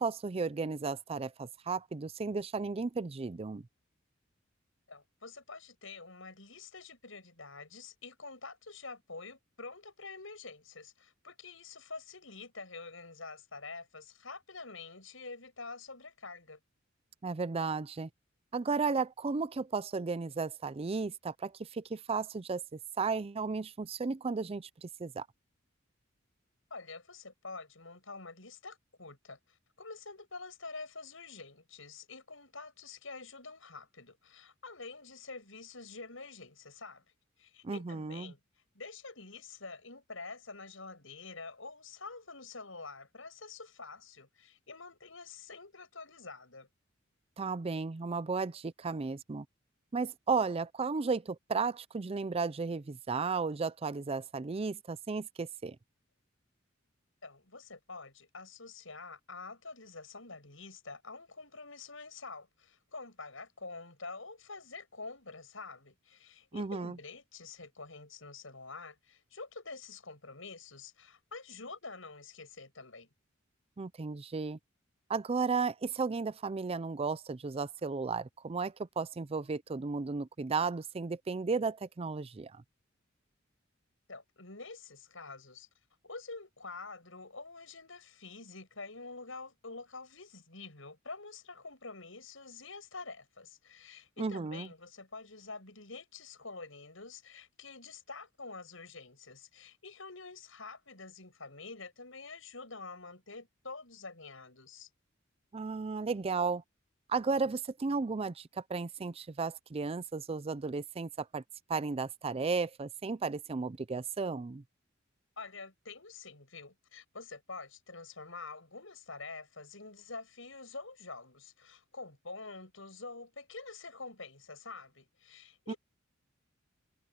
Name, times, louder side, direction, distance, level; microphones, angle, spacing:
voice 1, 0.0-3.6 17.2-18.1 18.5-25.3 37.6-38.3 47.4-49.5 49.9-55.8 66.5-67.0 73.8-74.6 75.1-82.6 94.2-94.7 105.5-106.6 107.1-111.4 111.7-114.6 125.7-125.8, right 4 dB, 30° right, 0.4 m, -34 dB
voice 2, 4.9-16.6 26.7-37.0 37.4-38.4 38.7-46.7 57.2-73.1 84.1-85.7 86.0-104.9 115.4-125.8, left 3 dB, 80° left, 8.0 m, -47 dB
head